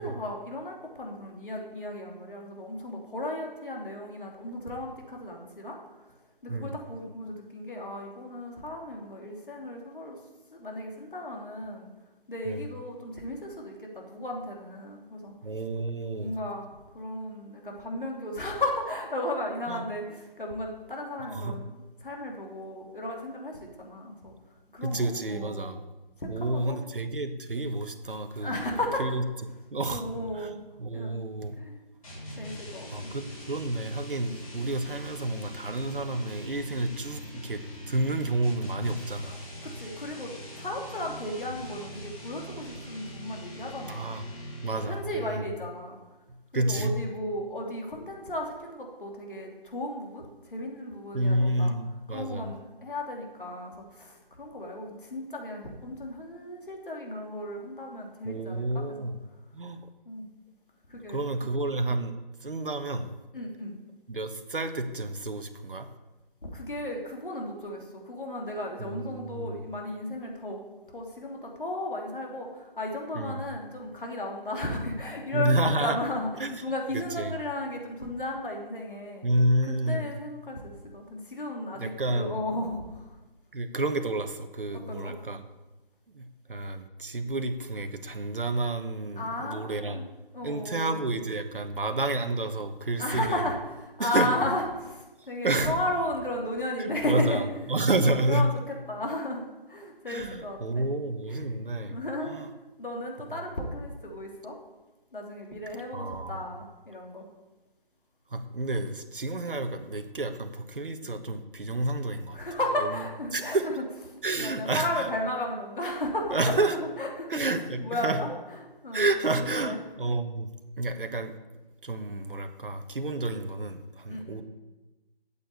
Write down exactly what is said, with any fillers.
막 일어날 법한 그런 이야기, 이야기란 말이야. 그래서 엄청 막 버라이어티한 내용이나 엄청 드라마틱하진 않지만 근데 그걸 네. 딱 보면서 느낀 게 아 이거는 사람의 뭔가 일생을 소설로 쓰, 만약에 쓴다면은 내 얘기도 네. 좀 재밌을 수도 있겠다 누구한테는. 그래서 오. 뭔가 그런 약간 반면교사라고 하면 이상한데 그러니까 뭔가 다른 사람의 그런 삶을 보고 여러 가지 생각을 할 수 있잖아. 그래서 그런 그치 그치 맞아. 오 근데 되게 되게 멋있다 그 갤럭시. 오. 오. 아 그 그렇네. 하긴 우리가 살면서 뭔가 다른 사람의 일생을 쭉 이렇게 듣는 경우는 많이 없잖아. 그치. 그리고 사람들한테 얘기하는 거는 되게 보여주고 싶은 것만 얘기하잖아. 아 맞아. 편지 많이 돼 있잖아. 그치. 어디 뭐 어디 컨텐츠화 시키는 것도 되게 좋은 부분, 재밌는 부분이라던가 음, 그런 것만 해야 되니까. 그래서 그런 거 말고 진짜 그냥 엄청 현실적인 그런 거를 한다면 재밌지 않을까? 그래서 음, 그게 그러면 그거를 한 쓴다면 응, 응. 몇 살 때쯤 쓰고 싶은 거야? 그게 그거는 못 정했어. 그거는 내가 이제 어느 정도 많이 인생을 더, 더 지금보다 더 많이 살고 아 이 정도면은 음. 좀 각이 나온다 이럴 수 있잖아. 뭔가 기승전결이라는 게 좀 존재한다 인생에. 음. 그때 생각할 수 있을 것 같아. 지금은 아직 약간 어. 그, 그런 게 떠올랐어. 그 뭐랄까 약간 지브리풍의 그 잔잔한 아. 노래랑 어. 은퇴하고 이제 약간 마당에 앉아서 글 쓰는 아. 되게 평화로운 그런 노년인데 맞아 맞아 그럼 좋겠다. 재밌을 것 같아. 오 멋있네. 너는 또 다른 버킷리스트 뭐 있어? 나중에 미래 해보고 싶다 이런 거. 아 근데 지금 생각해보니까 내게 약간 버킷리스트가 좀 비정상적인 것 같아. 사람을 닮아가는 건가? 뭐야? 어 그러니까 약간 좀 뭐랄까 기본적인 거는 한 옷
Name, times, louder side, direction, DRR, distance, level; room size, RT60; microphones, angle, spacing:
voice 1, 0.0-5.8 6.4-10.2 10.5-11.9 12.3-15.3 16.1-16.7 16.9-24.3 24.7-25.8 26.2-27.0 28.4-29.2 29.8-30.6 30.9-31.2 31.6-31.7 32.4-33.1 39.6-44.2 44.8-46.0 46.5-51.7 52.1-59.1 60.1-60.3 60.9-61.2 63.3-63.7 66.4-70.6 70.9-79.3 79.6-83.0 84.7-85.2 89.2-90.0 90.3-90.9 93.0-97.4 98.0-99.4 99.7-100.9 101.3-101.5 101.9-102.4 102.8-104.6 105.1-107.3 112.3-113.7 114.3-116.5 116.8-119.1 119.5-119.8 124.1-124.4, left 1 dB, 60° left, 0 dB, 2.9 m, -35 dB
voice 2, 15.4-16.3 19.7-19.8 21.3-21.6 24.8-25.8 26.3-28.6 29.0-29.2 29.7-30.5 30.8-31.5 32.9-37.6 37.9-39.4 43.9-44.2 44.6-45.4 46.5-46.9 51.1-52.5 58.2-59.2 59.5-59.8 61.1-62.1 62.4-63.1 64.1-65.9 68.8-69.6 73.1-73.4 75.3-76.0 76.4-76.6 76.9-77.3 79.2-80.1 81.8-82.4 83.5-85.4 86.1-86.2 86.5-90.1 90.4-93.4 94.0-94.3 95.4-95.7 96.8-98.5 100.1-102.0 102.3-102.5 103.3-103.4 105.9-106.4 108.3-112.4 113.3-113.7 114.2-115.1 116.3-116.7 117.3-118.2 118.9-120.5 120.8-121.3 121.8-124.4, right 2 dB, 65° right, 8 dB, 1.2 m, -30 dB
sound 1, 32.0-45.1, equal, 35° left, 4.1 m, -42 dB
8.9 x 6.9 x 8.3 m, 1.1 s
figure-of-eight pair, 165°, 30 cm